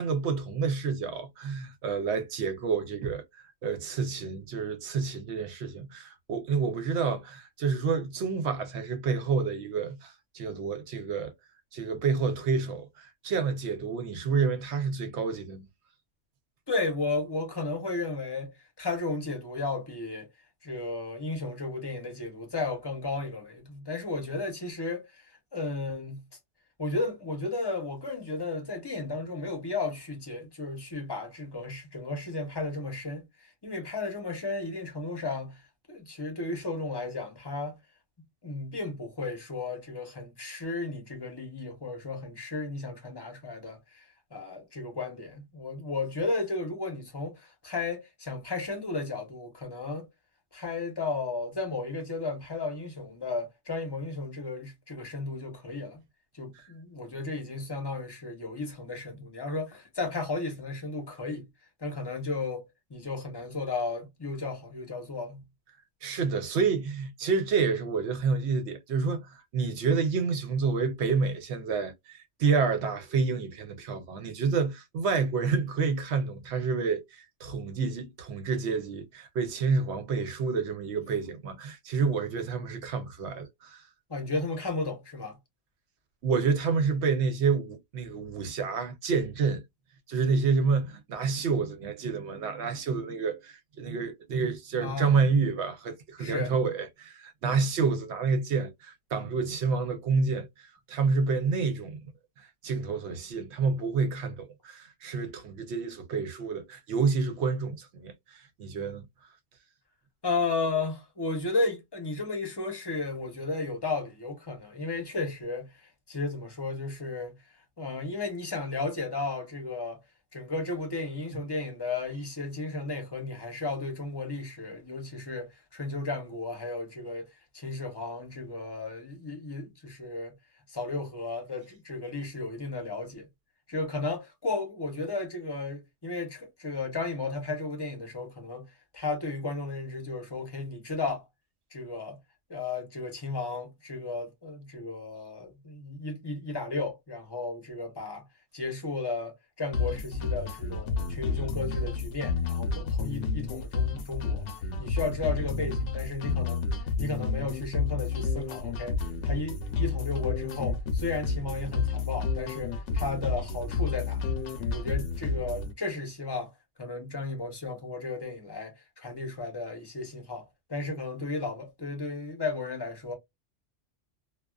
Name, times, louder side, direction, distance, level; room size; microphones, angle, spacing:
voice 1, 0.0-3.2 3.6-11.3 11.7-15.7 66.0-83.8 86.2-89.6 90.1-102.0 102.4-109.1, right 5 dB, 70° right, 0.9 m, -29 dB
voice 2, 16.7-18.5 18.8-20.3 20.6-25.2 25.5-26.2 26.8-35.6 35.9-37.8 38.4-44.0 44.3-50.1 50.5-56.0 56.3-61.5 61.8-65.4 84.1-85.4 94.8-95.2 96.2-96.5 110.2-117.4 117.8-120.0 120.3-127.3 127.5-130.4 130.7-133.3 133.7-141.2 141.7-142.2 142.5-148.3 148.5-154.5 154.8-156.7 157.0-164.4 164.7-166.5 166.8-173.1, left 3 dB, 25° left, 0.7 m, -34 dB
sound 1, 149.7-165.7, left 4 dB, 75° left, 0.9 m, -30 dB
2.3 x 2.3 x 2.3 m
omnidirectional pair, 1.2 m